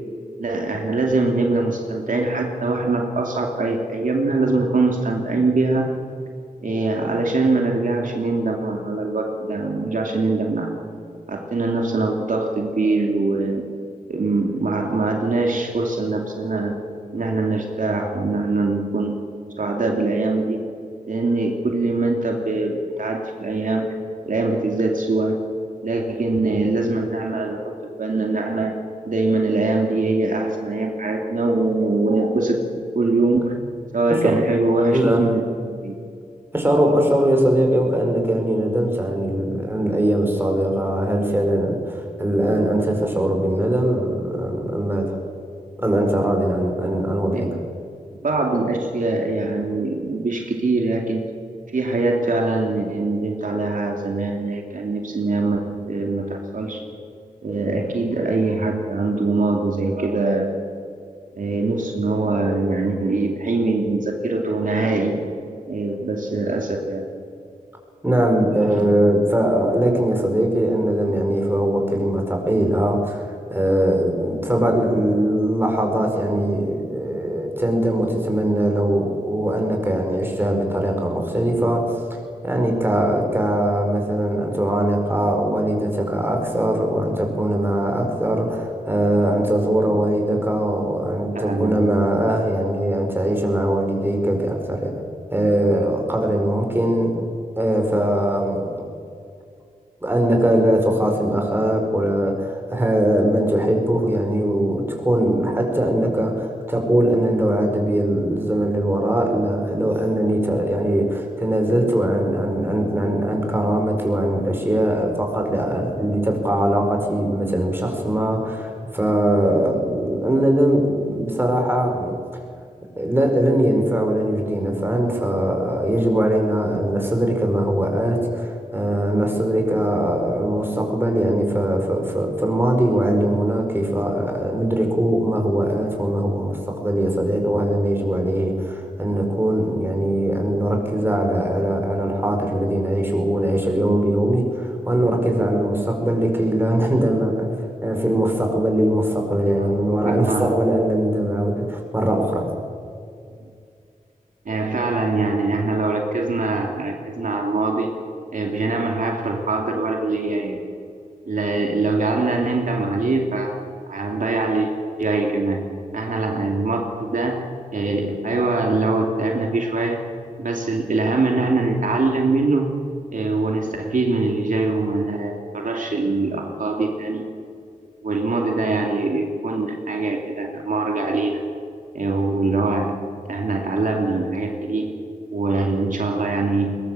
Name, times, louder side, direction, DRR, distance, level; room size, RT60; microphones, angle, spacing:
voice 1, 0.4-5.9 6.6-10.7 11.3-13.6 14.1-16.8 17.1-19.2 19.6-20.6 21.1-23.9 24.2-25.4 25.8-28.8 29.1-32.6 32.9-33.5 33.9-36.0 36.9-37.1 44.0-44.1 47.3-47.6 48.2-51.3 51.7-56.8 57.4-60.5 61.4-65.2 65.7-67.0 68.7-68.9 71.1-71.2 91.3-91.8 149.6-150.6 153.4-153.5 154.4-157.9 158.3-160.6 161.3-163.6 163.9-164.7 165.0-165.6 165.9-167.4 167.7-170.0 170.4-172.7 173.1-177.2 178.0-181.4 181.9-182.9 183.3-184.9 185.3-186.8, right 3 dB, 65° right, 1 dB, 2.6 m, -23 dB
voice 2, 34.9-35.3 36.5-45.2 45.8-47.6 68.0-82.2 82.4-94.9 95.3-97.3 97.6-98.8 100.0-122.2 123.0-147.5 147.8-152.5, right 1 dB, 15° right, 2 dB, 4.9 m, -21 dB
21.5 x 20.0 x 7.7 m, 2.3 s
wide cardioid pair, 100°, 14 cm